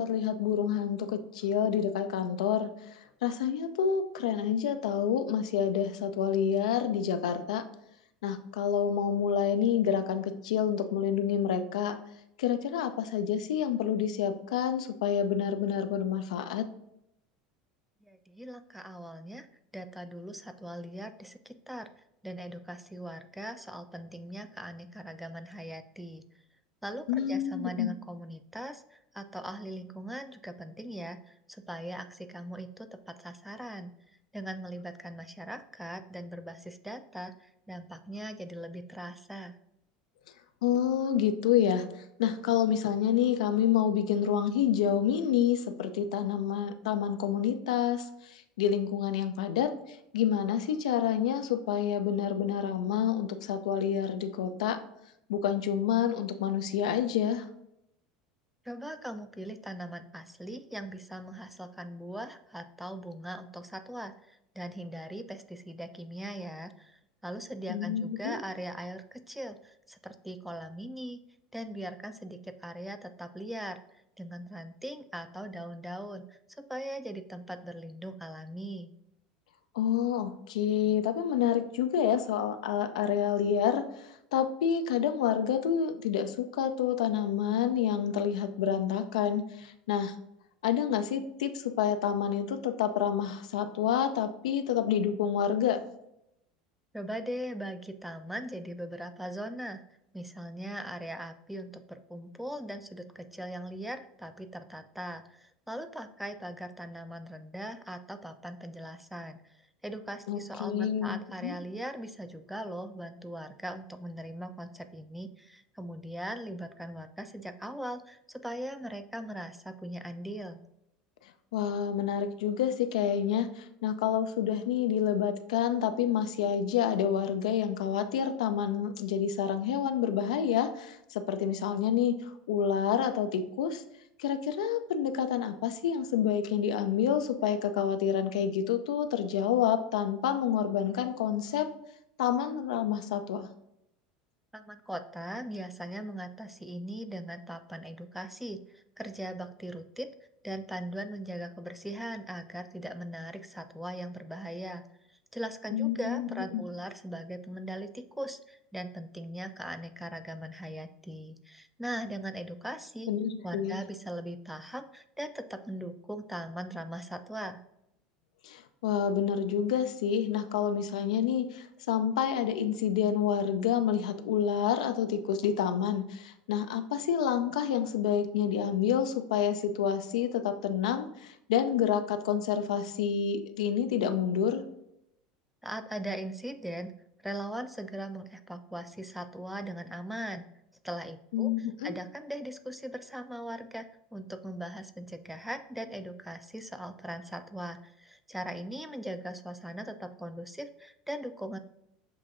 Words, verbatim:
Lihat burung hantu kecil di dekat kantor, rasanya tuh keren aja tahu masih ada satwa liar di Jakarta. Nah, kalau mau mulai nih gerakan kecil untuk melindungi mereka, kira-kira apa saja sih yang perlu disiapkan supaya benar-benar bermanfaat? Jadi, langkah awalnya data dulu satwa liar di sekitar dan edukasi warga soal pentingnya keanekaragaman hayati. Lalu kerjasama dengan Hmm, komunitas atau ahli lingkungan juga penting ya, supaya aksi kamu itu tepat sasaran. Dengan melibatkan masyarakat dan berbasis data, dampaknya jadi lebih terasa. oh gitu ya. Nah, kalau misalnya nih kami mau bikin ruang hijau mini seperti tanaman taman komunitas di lingkungan yang padat, gimana sih caranya supaya benar-benar ramah untuk satwa liar di kota, bukan cuman untuk manusia aja? Coba kamu pilih tanaman asli yang bisa menghasilkan buah atau bunga untuk satwa, dan hindari pestisida kimia ya. Lalu sediakan juga Mhm. area air kecil seperti kolam mini dan biarkan sedikit area tetap liar dengan ranting atau daun-daun supaya jadi tempat berlindung alami. Oh, oke. Tapi menarik juga ya soal a area liar, tapi kadang warga tuh tidak suka tuh tanaman yang terlihat berantakan. Nah, ada nggak sih tips supaya taman itu tetap ramah satwa, tapi tetap didukung warga? Coba deh bagi taman jadi beberapa zona, misalnya area api untuk berkumpul dan sudut kecil yang liar tapi tertata. Lalu pakai pagar tanaman rendah atau papan penjelasan. Edukasi Oke. soal manfaat area Mhm. liar bisa juga loh bantu warga untuk menerima konsep ini. Kemudian libatkan warga sejak awal supaya mereka merasa punya andil. Wah, menarik juga sih kayaknya. Nah, kalau sudah nih dilebatkan, tapi masih aja ada warga yang khawatir taman jadi sarang hewan berbahaya, seperti misalnya nih ular atau tikus, kira-kira pendekatan apa sih yang sebaiknya diambil supaya kekhawatiran kayak gitu tuh terjawab tanpa mengorbankan konsep taman ramah satwa? Taman kota biasanya mengatasi ini dengan papan edukasi, kerja bakti rutin, dan panduan menjaga kebersihan agar tidak menarik satwa yang berbahaya. Jelaskan juga peran Hmm. ular sebagai pengendali tikus dan pentingnya keanekaragaman hayati. Nah, dengan edukasi, Bener warga sih. bisa lebih paham dan tetap mendukung taman ramah satwa. Wah, benar juga sih. Nah, kalau misalnya nih, sampai ada insiden warga melihat ular atau tikus di taman. Nah, apa sih langkah yang sebaiknya diambil supaya situasi tetap tenang dan gerakan konservasi ini tidak mundur? Saat ada insiden, relawan segera mengevakuasi satwa dengan aman. Setelah itu, Mhm. adakan deh diskusi bersama warga untuk membahas pencegahan dan edukasi soal peran satwa. Cara ini menjaga suasana tetap kondusif dan dukungan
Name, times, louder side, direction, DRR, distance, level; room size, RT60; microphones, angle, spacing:
voice 1, 0.0-7.6 8.2-12.0 12.4-16.6 27.1-27.9 40.6-41.9 42.2-54.8 55.3-57.4 67.7-68.4 79.7-90.2 90.6-95.8 110.3-111.6 121.5-133.8 134.2-141.7 142.2-143.5 155.7-156.6 163.1-163.8 168.4-184.6 191.3-191.9, left 9 dB, 80° left, 8 dB, 0.4 m, -28 dB
voice 2, 18.0-19.5 19.7-21.9 22.2-26.2 26.8-33.9 34.3-39.6 58.7-71.2 71.5-73.8 74.2-76.2 76.7-78.9 96.9-99.8 100.1-109.4 109.8-120.6 144.5-150.1 150.4-154.8 155.1-163.1 163.4-167.6 185.6-186.9 187.2-190.5 190.8-193.9 194.1-201.6, right 1 dB, 5° right, 9 dB, 0.4 m, -40 dB
6.9 x 2.7 x 2.5 m, 0.79 s
hypercardioid pair, 85°, 4 cm